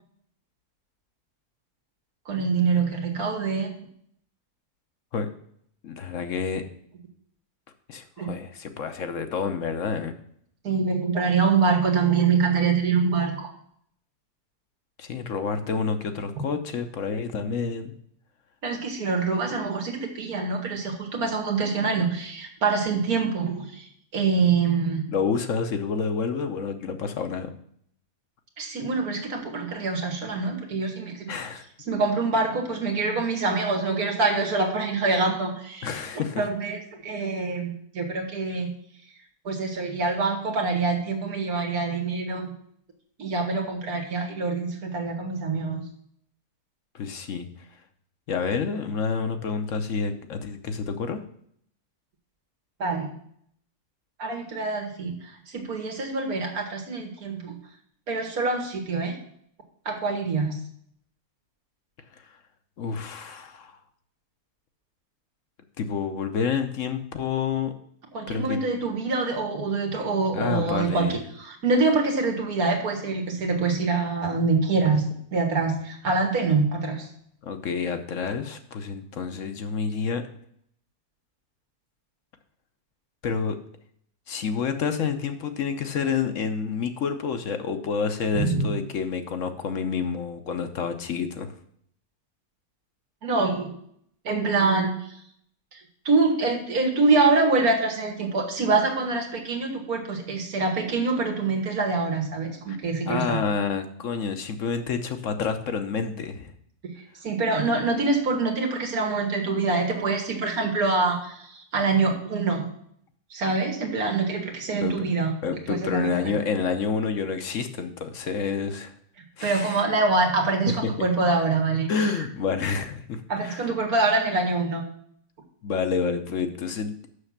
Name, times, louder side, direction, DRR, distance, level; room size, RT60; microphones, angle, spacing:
voice 1, 2.3-3.7 8.2-8.3 10.6-13.5 18.6-23.9 24.1-25.1 28.6-31.3 31.9-35.9 36.4-38.7 39.5-42.5 43.2-45.8 52.8-53.2 54.2-57.6 58.1-59.1 59.9-60.6 68.1-75.0 75.3-77.1 88.3-88.7 93.2-93.8 94.2-95.2 95.7-103.4 106.8-106.9 107.2-112.7 113.3-115.3 115.7-116.1 119.4-122.1 123.3-124.8, right 4 dB, 75° right, 3 dB, 2.0 m, -25 dB
voice 2, 5.8-6.6 7.9-10.1 15.0-17.9 25.1-27.5 31.3-31.6 35.8-36.4 46.9-47.7 48.3-51.2 62.1-62.3 62.8-63.8 65.8-67.7 68.3-68.6 70.3-71.2 77.4-80.2 83.2-83.6 84.3-91.5 102.7-102.8 103.1-106.5 114.8-115.1 115.4-118.9 119.4-119.8 120.7-120.9 121.9-123.7 125.6-126.9, left 5 dB, 60° left, 7 dB, 1.0 m, -28 dB
6.6 x 6.2 x 7.2 m, 0.67 s
omnidirectional pair, 1.6 m